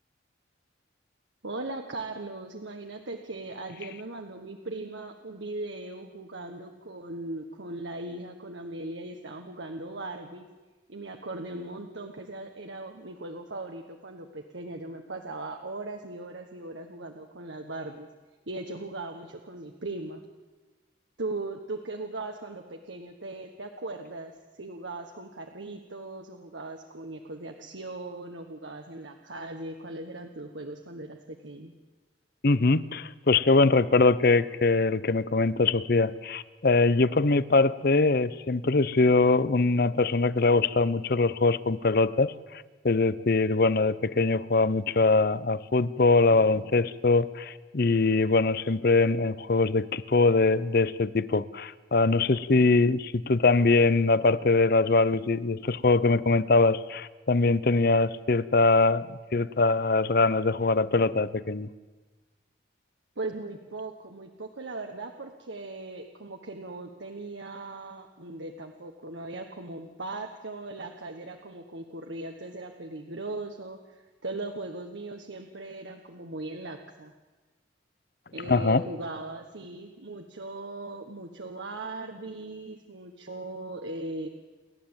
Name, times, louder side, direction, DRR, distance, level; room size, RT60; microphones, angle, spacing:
voice 1, 1.4-10.5 10.9-18.1 18.5-20.2 21.2-31.7 63.2-77.1 78.3-84.3, right 2 dB, 80° right, 4 dB, 1.4 m, -39 dB
voice 2, 32.4-61.7 78.5-78.8, left 3 dB, 55° left, 18 dB, 0.7 m, -23 dB
30.0 x 12.0 x 8.9 m, 1.3 s
head